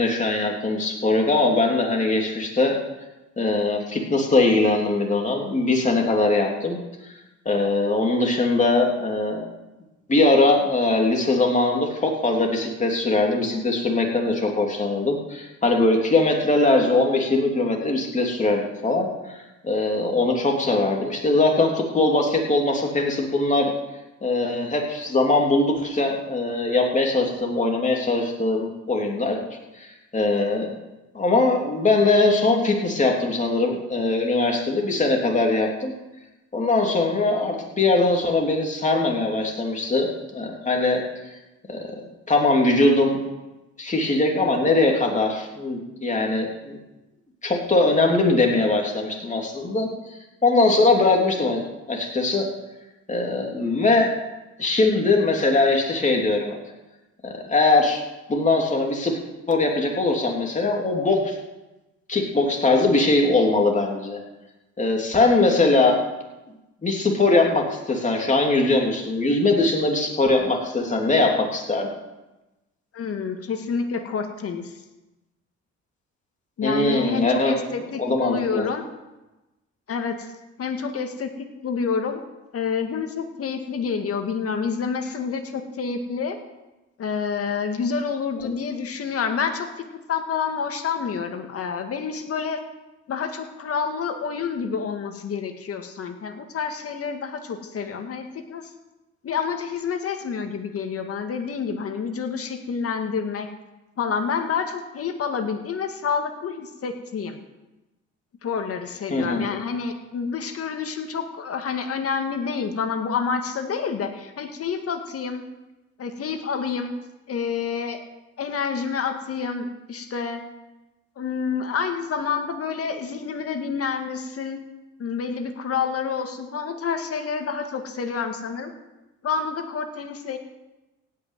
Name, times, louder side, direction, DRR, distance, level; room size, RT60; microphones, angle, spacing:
voice 1, 0.0-2.8 3.4-6.8 7.4-9.5 10.1-19.1 19.3-23.7 24.2-29.4 29.8-29.9 30.1-30.7 31.1-35.9 36.5-41.0 41.7-41.8 42.3-43.2 43.8-46.8 47.4-49.9 50.4-52.5 53.1-54.1 54.6-56.6 57.2-58.0 58.3-59.1 59.5-61.4 62.1-64.2 64.8-66.0 66.8-71.9 76.6-77.5 78.0-78.6 109.1-109.4, left 2 dB, 25° left, 0 dB, 3.1 m, -21 dB
voice 2, 72.9-74.7 76.6-78.8 79.9-80.3 80.6-81.3 81.6-82.2 82.5-86.4 87.0-92.6 93.1-98.7 99.2-103.5 104.0-107.4 108.4-115.4 116.0-116.9 117.3-118.0 118.4-120.4 121.2-124.6 125.0-128.7 129.2-130.4, left 6 dB, 55° left, 6 dB, 1.9 m, -28 dB
16.0 x 6.1 x 9.4 m, 1.0 s
cardioid pair, 100°, 29 cm